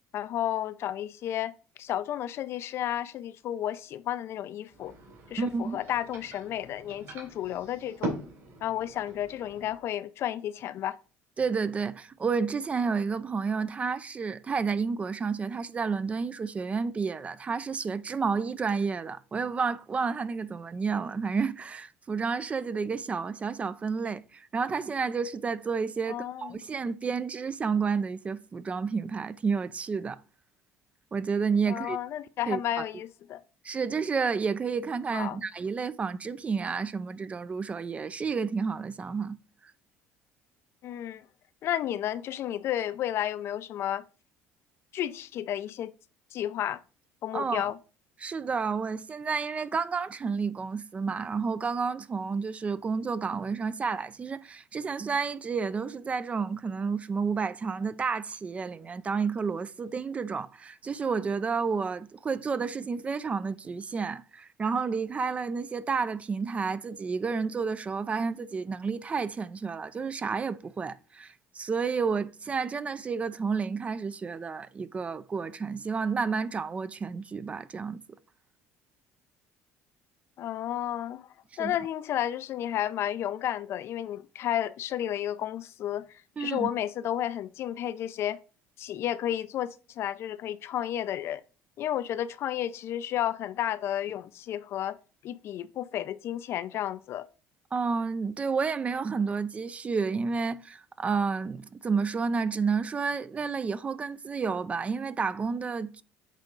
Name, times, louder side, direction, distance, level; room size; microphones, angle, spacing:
voice 1, 0.1-4.9 5.3-8.2 8.6-11.0 26.1-26.6 31.7-33.4 35.1-35.4 40.8-41.2 41.6-44.1 44.9-45.9 46.3-46.8 47.2-47.8 80.4-81.3 81.6-88.4 88.8-91.4 91.8-95.0 95.2-97.3, left 11 dB, 55° left, 0.4 m, -32 dB
sound 1, 4.7-9.8, right 2 dB, 65° right, 3.6 m, -41 dB
voice 2, 5.4-5.8 11.4-30.2 31.1-32.0 32.5-32.8 33.6-39.4 47.3-47.7 48.2-78.0 81.6-81.7 86.4-86.7 97.7-106.0, right 5 dB, 25° right, 0.4 m, -30 dB
8.2 x 3.5 x 3.8 m
cardioid pair, 115°, 5 cm